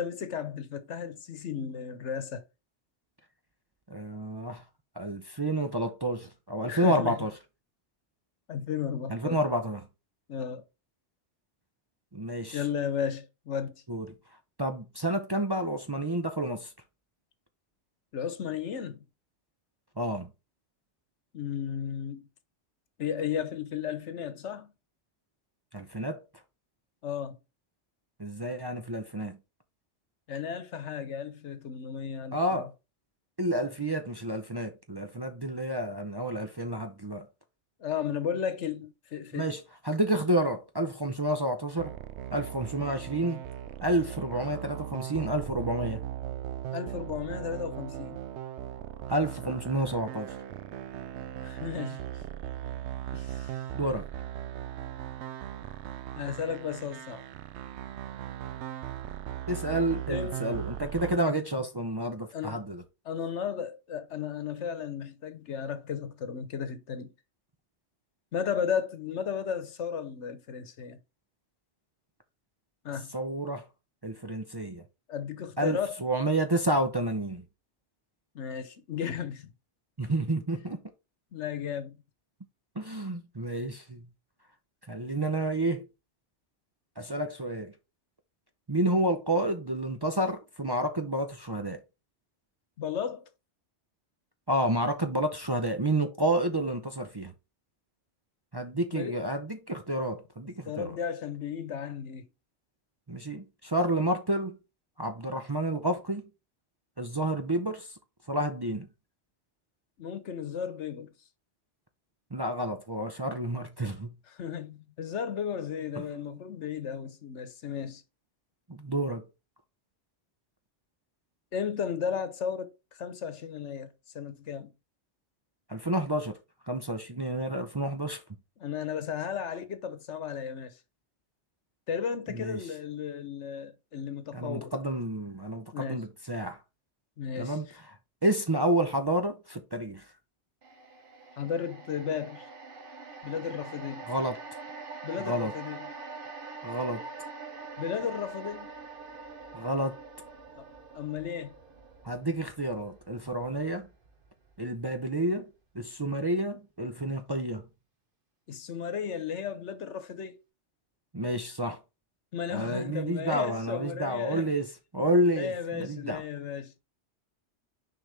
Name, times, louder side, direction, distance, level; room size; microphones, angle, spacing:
voice 1, 0.0-2.4 6.7-7.2 8.5-9.4 10.3-10.6 12.5-13.8 18.1-19.0 21.3-22.3 23.0-24.7 27.0-27.4 30.3-32.6 37.8-39.6 46.7-48.2 51.4-52.1 53.1-53.6 56.2-57.2 60.1-60.3 62.3-62.7 63.1-67.1 68.3-71.0 72.8-73.1 75.1-76.0 78.3-79.5 81.3-82.0 92.8-93.2 98.9-99.2 100.7-102.3 110.0-111.1 114.3-118.0 121.5-122.7 123.0-124.7 128.6-130.8 131.9-134.7 135.7-136.0 137.2-137.6 141.4-142.5 143.2-144.1 145.0-145.9 147.8-148.7 150.6-150.7 150.9-151.6 158.5-160.4 162.3-164.5 165.4-166.8, left 7 dB, 80° left, 1.2 m, -34 dB
voice 2, 3.9-4.6 5.0-7.3 9.1-9.8 12.1-12.6 13.9-14.1 14.6-16.7 20.0-20.3 25.7-26.2 28.2-29.4 32.3-32.7 33.4-37.3 39.3-41.9 42.3-43.4 43.8-46.0 49.1-50.4 53.7-54.1 59.5-62.8 73.1-73.7 74.0-74.8 75.6-77.4 80.0-80.8 82.8-84.1 84.9-85.9 87.0-87.7 88.7-91.8 94.5-97.3 98.5-101.0 103.1-104.6 105.0-106.3 107.0-107.9 108.3-108.9 112.3-114.2 116.0-116.1 118.7-119.3 125.7-126.4 126.7-128.2 132.3-132.6 134.3-136.6 137.4-137.7 138.2-140.1 144.1-144.4 145.2-145.5 146.6-147.1 149.5-150.0 152.0-153.9 154.6-155.5 155.7-157.7 161.1-161.8 162.5-166.2, right 1 dB, 25° right, 0.6 m, -30 dB
sound 1, 41.8-61.2, right 11 dB, 75° right, 0.8 m, -38 dB
sound 2, 140.6-155.0 155.3-155.5, right 4 dB, 50° right, 1.2 m, -45 dB
6.4 x 4.7 x 3.3 m
omnidirectional pair, 1.2 m